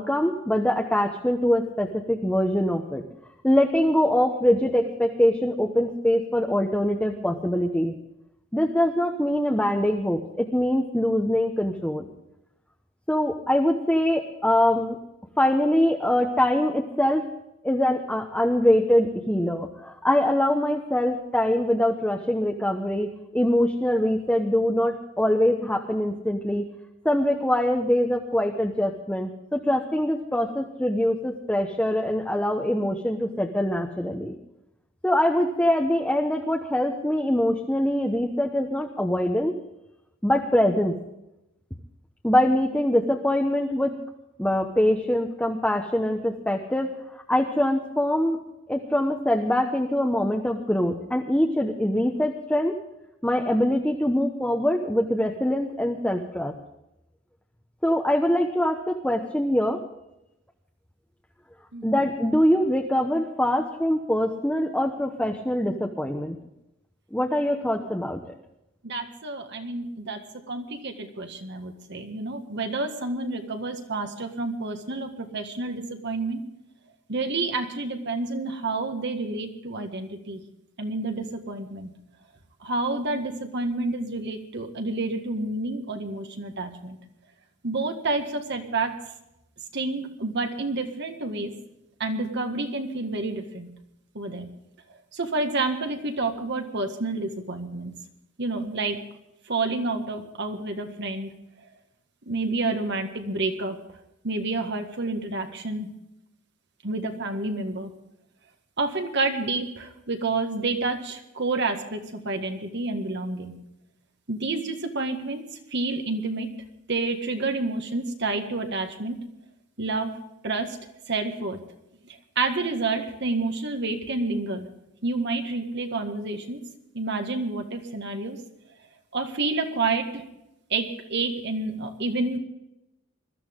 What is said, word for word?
outcome but the attachment to a specific version of it. Letting go of rigid expectation opens space for alternative possibilities. This does not mean abandoning hopes, it means loosening control. So I would say um, finally, uh, time itself is an uh, unrated healer. I allow myself time without rushing recovery. Emotional reset do not always happen instantly. Some requires days of quiet adjustment. So trusting this process reduces pressure and allow emotion to settle naturally. So I would say at the end that what helps me emotionally reset is not avoidance, but presence. By meeting disappointment with uh, patience, compassion and perspective, I transform it from a setback into a moment of growth, and each reset strengthens my ability to move forward with resilience and self-trust. So I would like to ask a question here, that do you recover fast from personal or professional disappointment? What are your thoughts about it? That's a, I mean, that's a complicated question, I would say. You know, whether someone recovers faster from personal or professional disappointment really actually depends on how they relate to identity. I mean, the disappointment. How that disappointment is relate to, related to meaning or emotional attachment. Both types of setbacks sting, but in different ways, and recovery can feel very different over there. So, for example, if we talk about personal disappointments, you know, like falling out of out with a friend, maybe a romantic breakup, maybe a hurtful interaction with a family member, often cut deep because they touch core aspects of identity and belonging. These disappointments feel intimate, they trigger emotions tied to attachment, love, trust, self worth. As a result, the emotional weight can linger. You might replay conversations, imagine what if scenarios, or feel a quiet ache, ache in uh, even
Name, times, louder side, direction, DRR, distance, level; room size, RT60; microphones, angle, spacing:
voice 1, 0.0-3.0 3.4-7.9 8.5-12.1 13.1-15.0 15.4-17.2 17.6-26.7 27.0-34.3 35.0-39.5 40.2-40.9 42.2-43.9 44.4-48.4 48.7-52.8 53.2-56.5 57.8-59.8 61.8-66.4 67.1-68.2, left 1 dB, 5° left, 1 dB, 1.0 m, -23 dB
voice 2, 68.8-76.4 77.1-80.4 80.8-81.9 82.6-87.0 87.6-88.9 89.7-91.5 92.0-93.7 94.2-94.5 95.1-97.9 98.4-99.0 99.5-101.3 102.3-103.8 104.2-105.9 106.8-107.9 108.8-113.5 114.3-115.4 115.7-116.5 116.9-119.2 119.8-120.1 120.4-120.8 121.1-121.6 122.0-124.7 125.0-126.6 126.9-128.4 129.1-130.2 130.7-132.4, right 3 dB, 55° right, 5 dB, 1.8 m, -29 dB
21.5 x 13.5 x 3.8 m, 0.87 s
head